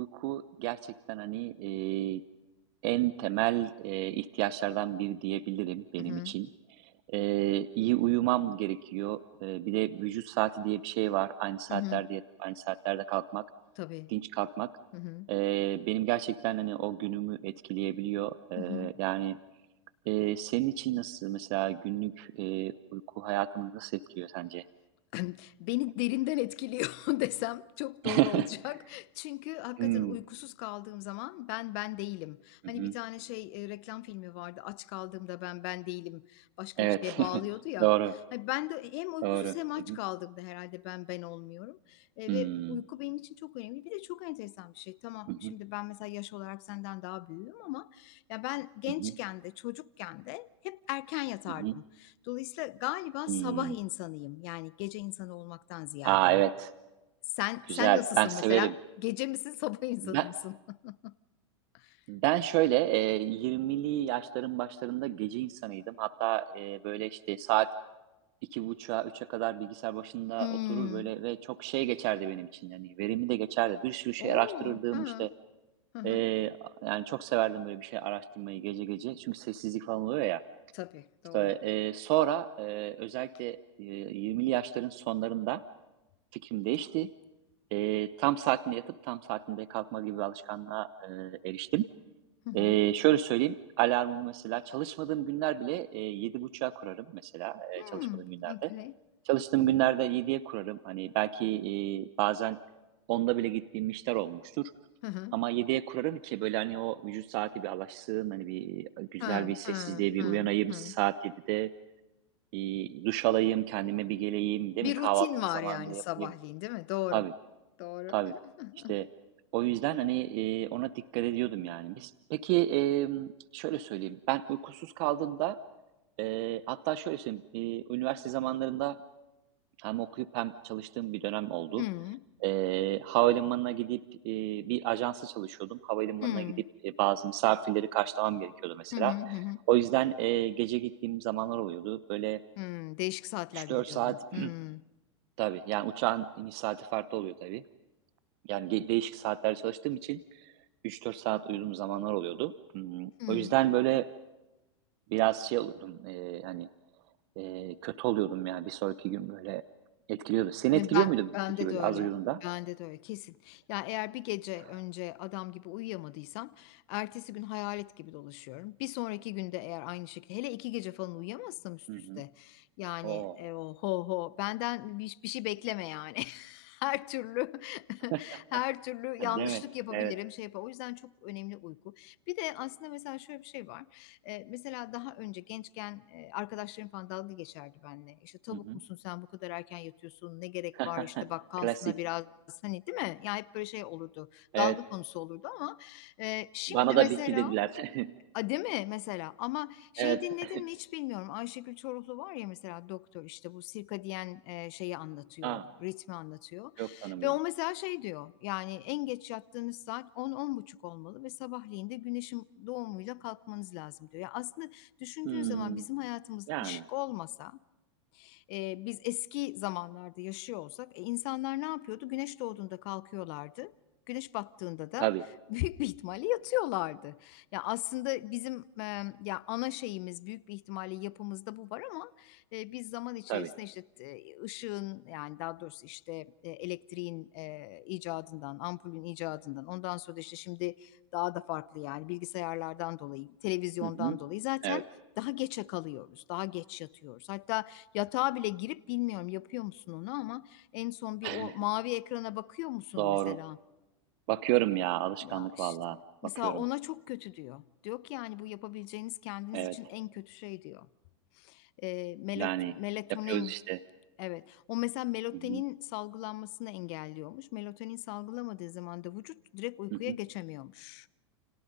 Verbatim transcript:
Uyku gerçekten, hani, eee, en temel, eee, ihtiyaçlardan biri diyebilirim Hı benim hı. için. Eee, iyi uyumam gerekiyor. Eee, bir de vücut saati diye bir şey var. Aynı Hı hı. saatlerde yatıp aynı saatlerde kalkmak, Tabii. dinç kalkmak, Hı hı. eee, benim gerçekten, hani, o günümü etkileyebiliyor. Hı hı. Eee, yani, eee, senin için nasıl mesela günlük, eee, uyku hayatını nasıl etkiliyor sence? Beni derinden etkiliyor desem çok doğru olacak. Çünkü hakikaten Hımm. uykusuz kaldığım zaman ben, ben değilim. Hı Hani bir hı. tane şey, eee, reklam filmi vardı, "Aç kaldığımda ben, ben değilim." başka bir Evet. şeye bağlıyordu ya. Doğru, Hani ben de hem uykusuz doğru. hem Hı aç hı. kaldığımda herhâlde ben, ben olmuyorum, eee, ve Hımm. uyku benim için çok önemli. Bir de çok enteresan bir şey. Hı Tamam, hı. şimdi ben mesela yaş olarak senden daha büyüğüm ama ya ben Hı hı. gençken de çocukken de hep erken Hı hı. yatardım. Dolayısıyla galiba sabah Hımm. insanıyım, yani gece insanı olmaktan A, ziyade. evet. Sen sen Güzel, ben nasılsın mesela? severim. Gece misin, sabah insanı Ben mısın? ben şöyle, eee, yirmili yaşların başlarında gece insanıydım. Hatta, eee, böyle, işte, saat iki buçuğa üçe kadar bilgisayar başında oturur, Hımm. böyle, ve çok şey geçerdi benim için, hani, verimli de geçerdi. Bir sürü şey O! araştırırdım, Hı. işte, Hı hı. eee, a yani, çok severdim böyle bir şey araştırmayı gece gece. Çünkü sessizlik falan oluyor ya. Tabii, doğru. İşte, eee, sonra, eee, özellikle, eee, yirmili yaşların sonlarında fikrim değişti. Eee, tam saatinde yatıp tam saatinde kalkma gibi bir alışkanlığa, eee, eriştim. Hı hı. Eee, şöyle söyleyeyim, alarmımı mesela çalışmadığım günler bile, eee, yedi buçuğa kurarım mesela, eee, çalışmadığım Hımm, günlerde. okay. Çalıştığım günlerde yediye kurarım. Hani, belki, iii, bazen onda bile gittiğim işler olmuştur Hı hı. ama yediye kurarım ki böyle, hani, o vücut saati bir alışsın, hani, bir güzel Hı, bir hı, sessizliğe bir hı, uyanayım hı. saat yedide, iii, duş alayım, kendime bir geleyim, değil mi? Bir rutin Kahvaltımı var zamanında yani yapayım. sabahleyin, değil mi? Doğru, Tabii, doğru. tabii. İşte, o yüzden, hani, eee, ona dikkat ediyordum yani. Biz peki, emm, şöyle söyleyeyim, ben uykusuz kaldığımda, eee, hatta şöyle söyleyeyim, eee, üniversite zamanlarında hem okuyup hem çalıştığım bir dönem oldu. Hıı. Eee, havalimanına gidip, eee, bir ajansta çalışıyordum. Havalimanına Hıı. gidip, eee, bazı misafirleri karşılamam gerekiyordu Hı hı, mesela. hı hı. O yüzden, eee, gece gittiğim zamanlar oluyordu. Böyle Hımm, değişik üç saatlerde dört saat. gidiyordun. Hımm. Tabii, yani uçağın iniş saati farklı oluyor tabii. Yani ge değişik saatlerde çalıştığım için üç dört saat uyuduğum zamanlar oluyordu. Imm, o Hıı. yüzden böyle biraz şey oluyordum, eee, hani, eee, kötü oluyordum yani bir sonraki gün böyle etkiliyordu. Seni Eee, etkiliyor ben muydu peki bende de böyle az öyle, uyuduğunda? bende de öyle, kesin. Ya, eğer bir gece önce adam gibi uyuyamadıysam ertesi gün hayalet gibi dolaşıyorum. Bir sonraki günde eğer aynı şekilde hele iki gece falan uyuyamazsam Hı üst hı. üste, yani, O! eee, ohoho, benden biş bir şey bekleme yani. Her türlü her türlü Değil mi? yanlışlık Evet. yapabilirim, şey yapar. O yüzden çok önemli uyku. Bir de aslında mesela şöyle bir şey var. Eee, mesela daha önce gençken, eee, arkadaşlarım falan dalga geçerdi benimle. İşte, Hı "Tavuk hı. musun sen, bu kadar erken yatıyorsun, ne gerek var, işte, bak kalsana Klasik. biraz." hani, değil mi? Ya, hep böyle şey olurdu, dalga Evet. konusu olurdu ama, eee, şimdi Bana da bitti mesela dediler. A, değil mi mesela? Ama şeyi Evet. dinledin mi hiç bilmiyorum. Ayşegül Çoruhlu var ya mesela doktor, işte, bu sirkadiyen, eee, şeyi anlatıyor, A! ritmi anlatıyor Yok, ve o tanımıyorum. mesela şey diyor, yani, en geç yattığınız saat on on buçuk olmalı ve sabahleyin de güneşin doğumuyla kalkmanız lazım diyor. Ya, aslında düşündüğün zaman Hımm. bizim hayatımızda Yani. ışık olmasa, eee, biz eski zamanlarda yaşıyor olsak, e, insanlar ne yapıyordu? Güneş doğduğunda kalkıyorlardı. Güneş battığında da Tabii. büyük bir ihtimalle yatıyorlardı. Ya, aslında bizim, emm, ya, ana şeyimiz büyük bir ihtimalle yapımızda bu var ama, eee, biz zaman Tabii. içerisinde, işte, t ışığın, yani, daha doğrusu, işte, eee, elektriğin, eee, icadından, ampulün icadından, ondan sonra da, işte, şimdi daha da farklı, yani, bilgisayarlardan dolayı, Hı hı. televizyondan dolayı zaten Evet. daha geçe kalıyoruz, daha geç yatıyoruz. Hatta yatağa bile girip bilmiyorum yapıyor musun onu ama en son bir o mavi ekrana bakıyor musun Doğru. mesela? Bakıyorum ya, Ya, alışkanlık işte. vallahi. Mesela Bakıyorum. ona çok kötü diyor. Diyor ki, yani, "Bu yapabileceğiniz kendiniz için Evet. en kötü şey." diyor. Eee, melat Yani yapıyoruz melatonin işte. Evet. O mesela Hı hı. melatonin salgılanmasını engelliyormuş. Melatonin salgılamadığı zaman da vücut direkt Hı uykuya hı. geçemiyormuş.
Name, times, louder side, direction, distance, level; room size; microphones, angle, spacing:
voice 1, 0.0-2.2 2.8-6.5 7.1-13.4 14.1-14.7 15.3-19.4 20.1-24.6 28.0-28.5 29.8-30.2 32.7-32.9 36.8-37.4 37.8-38.1 39.2-40.0 42.3-42.8 45.3-45.6 48.9-49.1 51.5-51.8 53.3-53.7 56.0-56.7 57.7-58.7 60.0-60.3 62.1-67.7 68.5-75.3 76.0-80.4 81.3-85.6 86.3-87.1 87.7-91.9 92.5-98.7 99.3-102.6 103.1-104.7 105.3-111.7 112.5-115.3 115.6-116.3 117.1-117.3 118.1-118.3 118.9-119.1 119.5-125.6 126.2-129.0 129.8-131.8 132.4-136.4 136.8-139.1 139.7-142.4 143.6-144.5 145.4-147.6 148.5-150.5 150.8-154.1 155.1-156.7 157.4-159.6 160.1-161.3 161.6-162.4 171.9-172.2 173.0-173.4 178.1-178.2 179.2-179.6 179.9-180.1 188.5-188.8 190.8-191.2 191.6-191.9 194.5-194.7 196.7-198.1 200.0-200.6 205.4-205.7 206.8-207.3 215.2-215.8 216.5-216.9 225.0-225.2 233.3-233.5 243.8-244.2 244.6-244.8 251.2-251.5 253.0-253.4 254.3-256.0 256.4-256.6 259.5-259.8 262.4-262.7 263.3-263.8 265.5-265.6 270.1-270.2, right 16 dB, 55° right, 0.9 m, -31 dB
voice 2, 6.0-6.4 11.7-12.1 13.8-14.1 14.9-15.3 18.6-19.0 25.1-37.9 38.3-56.4 57.4-58.7 59.0-61.1 61.8-61.9 70.4-71.1 74.2-75.3 75.9-76.3 80.7-81.5 92.4-92.8 97.8-99.0 105.0-105.4 109.2-110.9 114.8-117.2 117.8-118.9 131.8-132.2 136.2-136.6 138.9-139.6 142.6-144.8 153.2-153.5 160.7-162.1 162.4-171.9 172.2-197.6 198.3-217.6 218.1-223.7 224.1-225.1 225.5-244.8 245.2-253.6 255.2-255.8 256.2-260.9 261.4-263.5 264.2-271.1, left 22 dB, 55° left, 0.9 m, -37 dB
30.0 x 29.5 x 5.4 m
hypercardioid pair, 110°, 16 cm